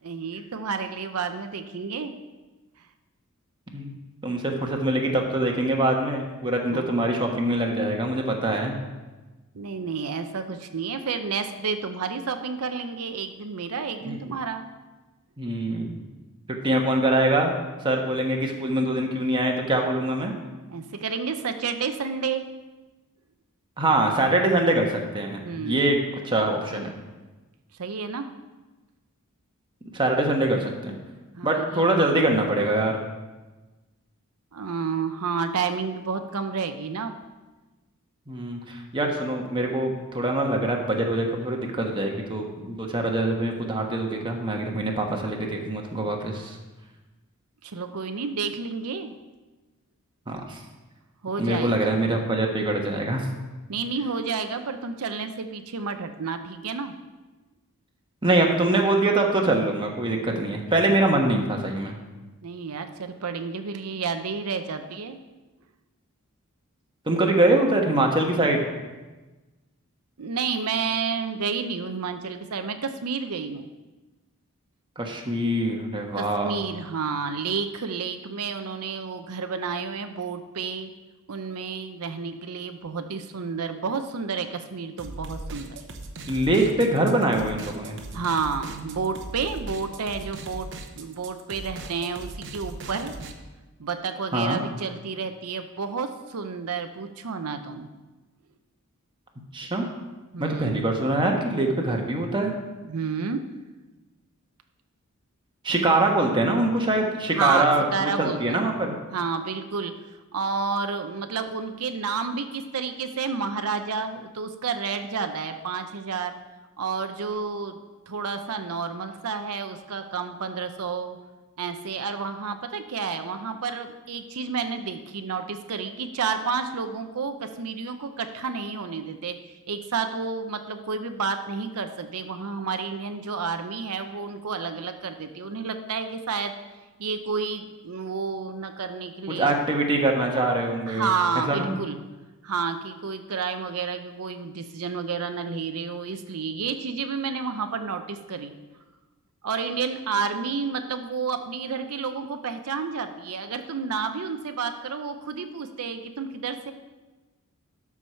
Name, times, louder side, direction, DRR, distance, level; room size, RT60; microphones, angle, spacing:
voice 1, 0.0-2.1 6.7-7.2 9.5-14.7 20.7-22.4 25.4-25.9 27.8-28.3 31.3-31.8 34.5-37.1 47.6-49.1 51.2-51.9 53.7-56.9 62.4-65.2 70.2-73.7 76.2-80.9 81.3-85.8 88.1-90.7 91.0-93.1 93.8-97.9 100.3-100.9 102.9-103.4 107.3-107.6 107.9-108.7 109.1-109.9 110.3-116.4 116.8-117.8 118.1-121.2 121.6-136.5 137.0-139.5 140.9-142.0 142.4-148.5 149.4-156.7, right 5 dB, 90° right, 7 dB, 0.7 m, -30 dB
voice 2, 4.2-8.8 14.0-14.2 15.4-16.0 16.6-17.5 17.8-20.3 23.8-26.0 26.2-26.9 29.9-30.9 31.4-33.0 38.3-46.6 50.3-50.6 51.4-53.3 58.2-62.0 67.1-68.7 75.0-76.5 86.3-88.0 94.3-94.6 99.5-99.8 100.4-102.5 105.6-108.9 139.4-141.1 141.5-141.8, right 1 dB, 20° right, 1 dB, 1.2 m, -24 dB
sound 1, 85.0-93.3, right 2 dB, 55° right, 0.9 m, -39 dB
12.5 x 4.8 x 5.6 m, 1.2 s
head